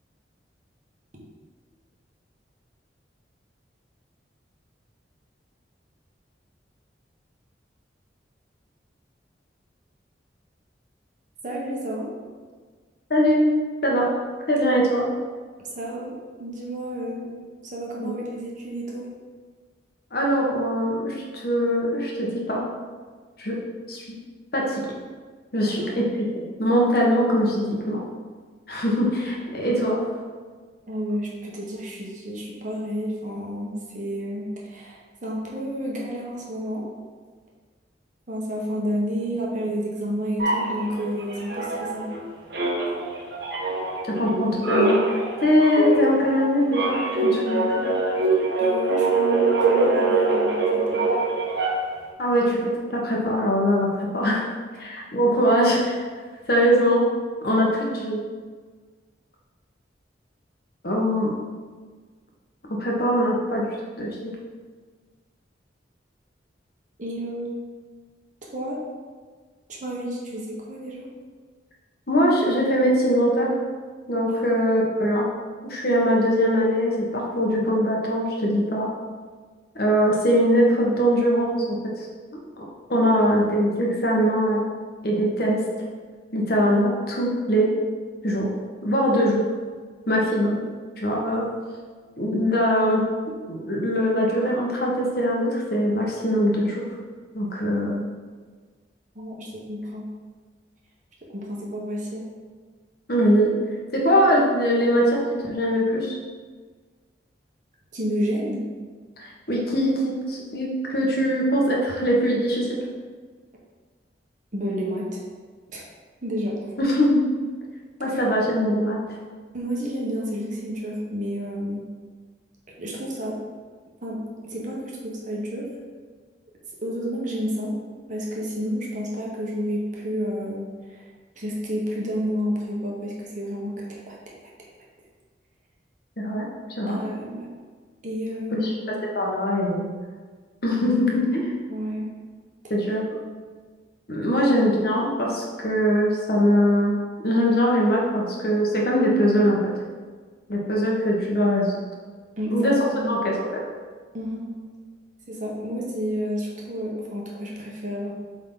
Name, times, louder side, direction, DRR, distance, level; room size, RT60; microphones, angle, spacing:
voice 1, 11.4-12.1 15.7-17.4 17.6-19.1 25.8-26.0 30.9-36.8 38.3-42.1 48.6-51.0 67.0-67.5 68.5-68.8 69.7-71.1 74.3-74.9 99.1-100.1 101.3-102.3 107.9-108.6 114.5-115.2 115.7-115.8 116.2-116.7 118.1-118.2 119.5-121.8 122.8-123.4 124.0-125.7 126.8-127.7 128.1-131.1 131.3-134.3 134.6-134.7 136.9-137.5 138.0-139.0 141.7-142.1 144.4-144.5 152.4-153.1 154.1-154.5 155.3-158.1, equal, 45° right, -3 dB, 1.4 m, -30 dB
voice 2, 13.1-13.5 13.8-14.1 14.5-15.1 18.0-18.2 20.1-22.7 23.4-23.6 23.9-24.2 24.5-24.8 25.5-28.0 28.7-30.0 44.0-47.8 52.2-54.4 54.8-56.0 56.5-57.0 57.4-58.2 60.8-61.3 62.8-63.7 64.0-64.3 72.1-73.6 74.1-75.3 75.6-78.9 79.7-82.1 82.6-82.7 82.9-84.6 85.0-85.6 86.3-87.7 88.2-88.5 88.8-89.4 90.1-90.6 91.0-91.5 92.2-93.0 93.5-96.8 97.3-98.1 103.1-103.5 103.9-106.2 109.2-112.7 116.8-117.2 118.0-119.0 136.2-136.4 136.7-137.0 138.5-138.7 139.1-139.9 140.6-141.5 142.7-143.0 144.1-146.9 147.2-149.6 150.5-151.7 152.5-152.8 153.1-153.6, equal, 55° left, -2 dB, 1.3 m, -22 dB
sound 1, 40.4-42.2 42.5-52.0, right 3 dB, 60° right, 1.2 m, -23 dB
8.0 x 3.8 x 3.9 m, 1.5 s
head